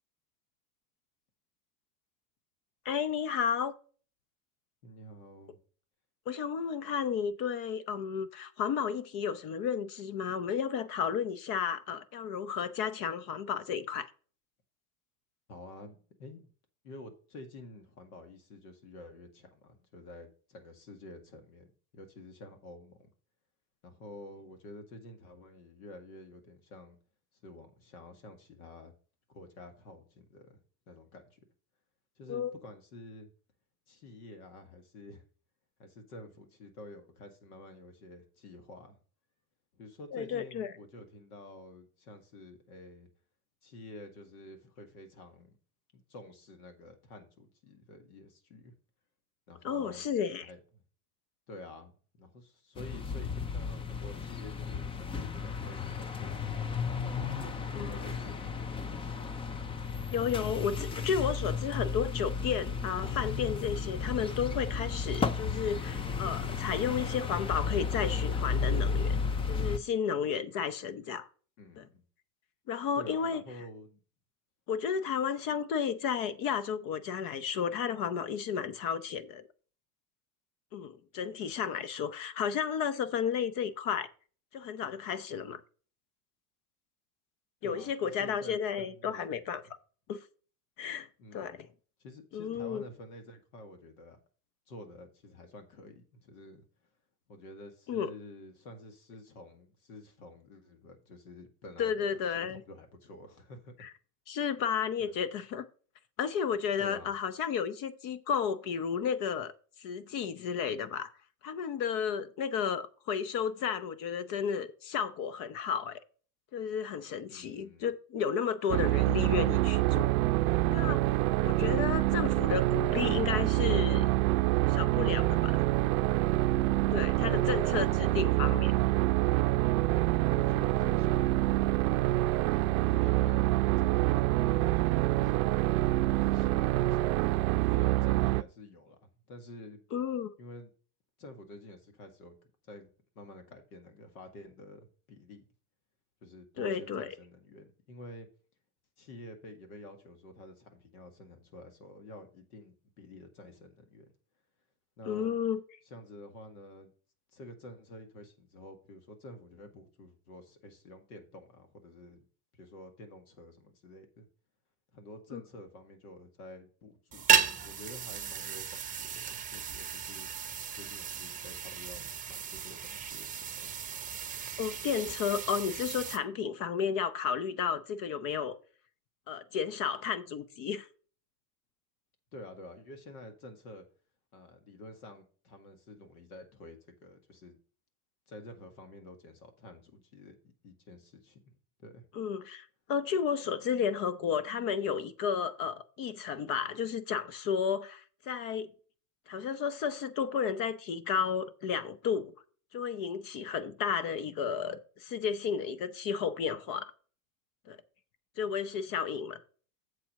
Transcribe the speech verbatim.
哎，你好，你好。我想问问看你对嗯环保议题有什么认知吗？我们要不要讨论一下，呃，要如何加强环保这一块？好啊。诶，因为我最近环保意识就是越来越强嘛，就在整个世界的层面，尤其是像欧盟。然后我觉得最近台湾也越来越有点像是往想要向其他国家靠近的那种感觉，就是不嗯管是企业啊，还是还是政府，其实都有开始慢慢有一些计划。比如说最对对对，近我就有听到，像是诶、企业就是会非常重视那个碳足迹的 E S G，然哦，后是诶，还对啊，然后所以所以就看到很多企业就是整个都在推那个碳排的那个减排。有有，我知据我所知，很多酒店啊、饭店这些，他们都会开始就是呃，采用一些环保可以再循环的能源，就是新能源再生这样。对，嗯，然后对啊，然因为后我觉得台湾相对在亚洲国家来说，它的环保意识蛮超前的。嗯，整体上来说，好像垃圾分类这一块就很早就开始了嘛，有一些对啊，国家到可是，在现在都分类还没办法。这一块。嗯，对，其实其实台湾嗯，的分类这一块，我觉得做的其实还算可以，就是我觉得嗯，是算是师从师从日本，就是本来对对的系统对，就还不错。是吧？你也对觉得？而且我觉得，呃，对啊。好像有一些机构，比如那个慈济之类的吧，他们的那个回收站，我觉得真的效果很好，诶，就是很神奇，就嗯，有那么多的人力愿意去做。那我觉得政府的鼓励应该是少不了的吧？对，它的政策制定方面，是啊，是少不了的。那我觉得这个鼓励这件事情，就是行政上虽然政策还是有啦，但是嗯，因为政府最近也是开始有在慢慢的改变那个发电的比例，就是多一些再对对，生能源，因为企业被也被要求说它的产品要生产出来的时候要一定比例的再生能源。那嗯，这样子的话呢，这个政策一推行之后，比如说政府就会补助说，哎，使用电动啊，或者是比如说电动车什么之类的，很多政策方面就有在补助，我觉得还蛮有感觉的，就尤其是最近也是在考虑要买这些东西的时候。哦，电车哦，你是说产品方面要考虑到这个有没有呃减少碳足迹？对啊，对啊，因为现在的政策，呃，理论上他们是努力在推这个，就是在任何方面都减少碳足迹的一一件事情。对。嗯，呃，据我所知，联合国他们有一个呃议程吧，就是讲说在好像说摄氏度不能再提高两度，就会引起很大的一个世界性的一个气候变化，对，就温室效应嘛。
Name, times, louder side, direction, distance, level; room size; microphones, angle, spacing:
voice 1, 2.8-3.7 6.3-14.1 32.3-32.5 40.1-40.7 49.6-50.5 57.7-58.0 60.1-69.2 69.5-71.3 71.8-71.9 72.7-73.4 74.7-79.4 80.7-84.1 84.5-85.6 87.6-89.6 90.1-90.2 90.8-91.7 92.3-92.8 97.9-98.1 101.8-102.6 103.8-103.9 104.3-105.6 106.2-109.5 109.8-111.1 111.4-116.0 116.5-120.1 120.7-121.0 121.4-124.0 124.7-125.6 126.9-127.9 128.1-128.7 139.9-140.3 146.6-147.1 155.1-155.6 165.3-165.4 174.6-178.5 179.3-180.9 192.2-198.7 199.3-202.3 202.7-206.9 207.7-207.8 208.4-209.4, left 7 dB, 50° left, 0.8 m, -32 dB
voice 2, 4.8-5.6 15.5-16.5 16.8-21.7 21.9-23.1 23.8-27.0 27.4-28.9 29.3-30.6 30.9-31.4 32.2-33.3 33.9-35.2 35.8-39.0 39.7-43.1 43.6-45.6 45.9-48.8 49.5-50.0 50.4-50.6 51.5-56.5 57.3-58.5 58.9-59.3 71.6-72.0 72.9-74.0 87.6-87.9 88.2-89.7 91.2-91.6 92.0-94.2 94.7-96.6 97.3-103.7 105.0-105.1 106.8-107.1 117.3-117.9 127.2-128.5 129.8-131.4 131.8-132.4 132.9-133.5 133.8-139.8 140.4-140.7 141.2-142.3 142.6-142.9 143.2-145.4 146.2-148.3 149.0-154.1 155.0-155.3 155.9-156.9 157.3-162.3 162.5-164.3 164.9-173.7 182.3-183.8 184.3-187.6 188.3-191.4 191.8-192.0, left 1 dB, 85° left, 2.0 m, -49 dB
sound 1, 52.8-69.8, left 5 dB, 15° left, 0.3 m, -34 dB
sound 2, 118.7-138.4, right 18 dB, 75° right, 0.5 m, -26 dB
sound 3, 167.1-176.2, right 7 dB, 20° right, 0.8 m, -34 dB
7.6 x 4.3 x 6.3 m
supercardioid pair, 110°, 44 cm